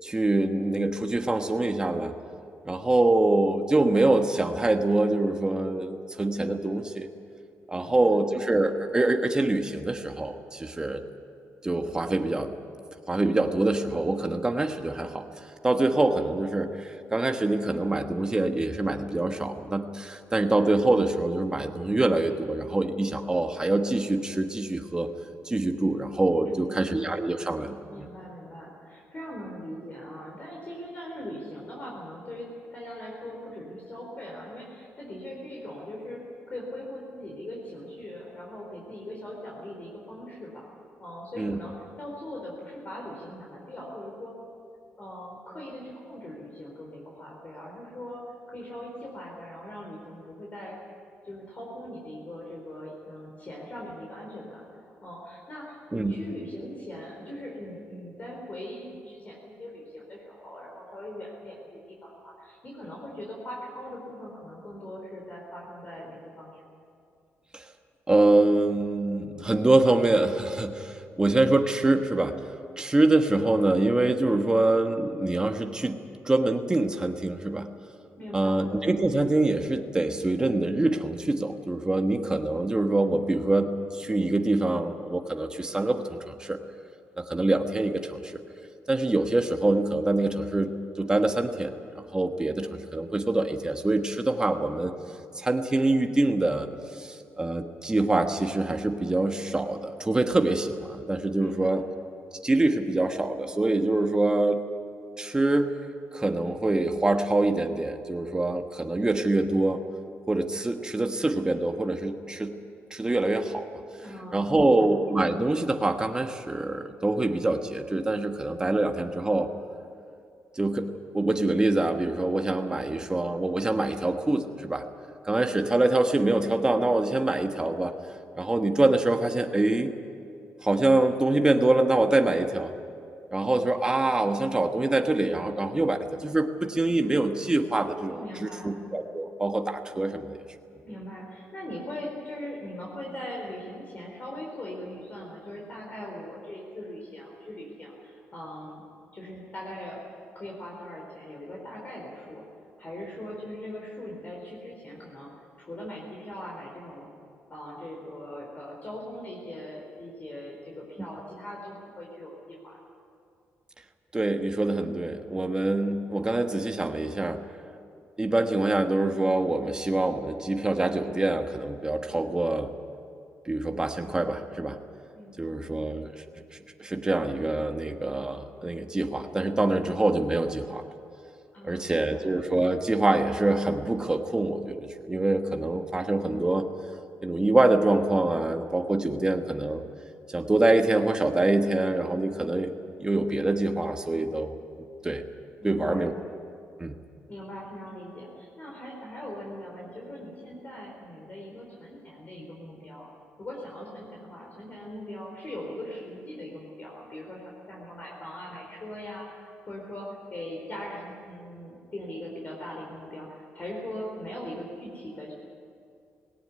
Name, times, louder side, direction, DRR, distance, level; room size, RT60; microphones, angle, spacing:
voice 1, 0.0-2.1 2.6-7.1 7.7-11.0 11.6-12.5 13.1-15.3 15.6-25.1 25.4-28.1 41.4-41.6 55.9-56.1 67.5-67.6 68.1-72.3 72.8-76.0 76.2-77.7 78.3-86.6 87.2-88.4 88.9-90.7 91.0-94.9 95.3-101.8 102.4-104.6 105.2-105.7 106.1-109.8 110.3-112.5 112.9-113.7 114.3-119.5 120.5-124.9 125.2-127.9 128.3-129.9 130.6-132.7 133.3-140.4 164.1-167.4 168.2-172.7 173.4-174.8 175.4-176.1 176.8-180.8 181.6-186.7 187.2-189.8 190.3-194.6 195.0-195.2 195.6-196.1 196.8-196.9, right 2 dB, 15° right, 5 dB, 1.3 m, -25 dB
voice 2, 7.7-8.2 26.4-26.9 27.9-36.2 36.5-40.7 41.0-44.3 45.0-48.2 48.5-50.8 51.2-66.6 78.2-78.7 101.4-101.8 114.0-114.9 138.2-138.8 140.8-148.8 149.1-150.1 150.3-152.4 152.8-155.3 155.6-157.1 157.5-162.8 175.1-175.7 181.5-182.3 195.6-196.2 197.3-203.1 203.4-215.3, left 1 dB, 35° left, -2 dB, 4.2 m, -40 dB
18.0 x 18.0 x 9.6 m, 2.4 s
cardioid pair, 105°, 5 cm